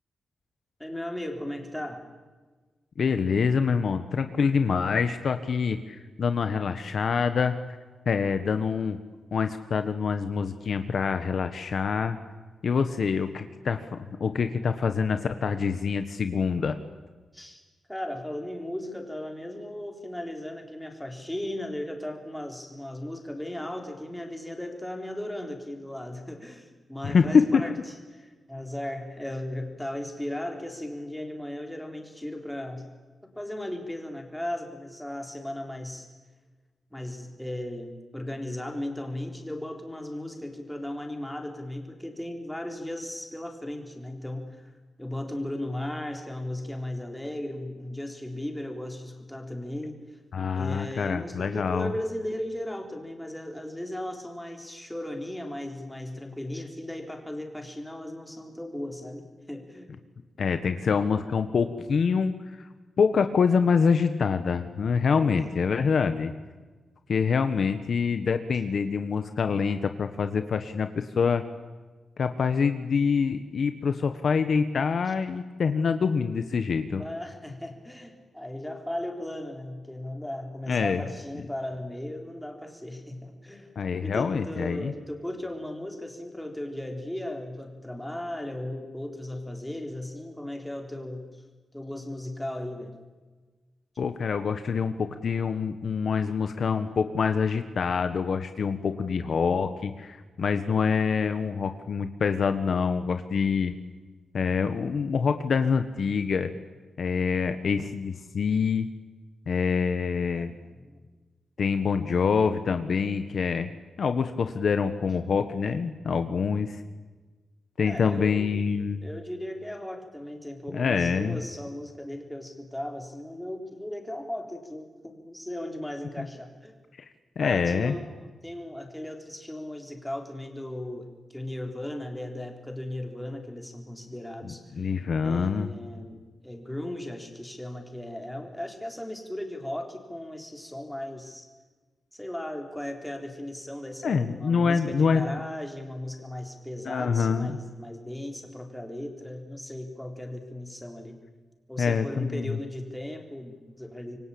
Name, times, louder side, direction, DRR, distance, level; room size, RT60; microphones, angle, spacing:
voice 1, 0.8-2.0 17.3-17.6 17.9-27.7 28.1-32.9 33.2-36.1 36.9-44.7 45.0-50.2 50.5-59.9 65.1-65.5 75.1-75.2 76.9-83.7 84.0-91.4 91.7-92.9 110.3-111.0 117.8-118.6 119.0-126.8 127.4-134.9 135.2-141.5 142.1-151.2 151.7-154.2, left 1 dB, 5° left, 4 dB, 4.0 m, -36 dB
voice 2, 3.0-7.6 8.0-9.0 9.3-12.2 12.6-16.8 27.0-27.6 50.3-51.9 60.4-62.3 63.0-66.3 67.1-71.4 72.2-77.0 80.7-81.0 83.7-84.9 94.0-103.7 104.3-106.5 107.0-108.9 109.5-110.5 111.6-113.7 114.0-116.8 117.8-119.0 120.7-121.4 126.2-126.3 127.0-127.1 127.3-127.9 134.4-135.7 144.0-145.3 146.8-147.6 151.8-152.6, left 5 dB, 55° left, 9 dB, 1.4 m, -26 dB
26.5 x 24.0 x 8.7 m, 1.3 s
wide cardioid pair, 155°, 0 cm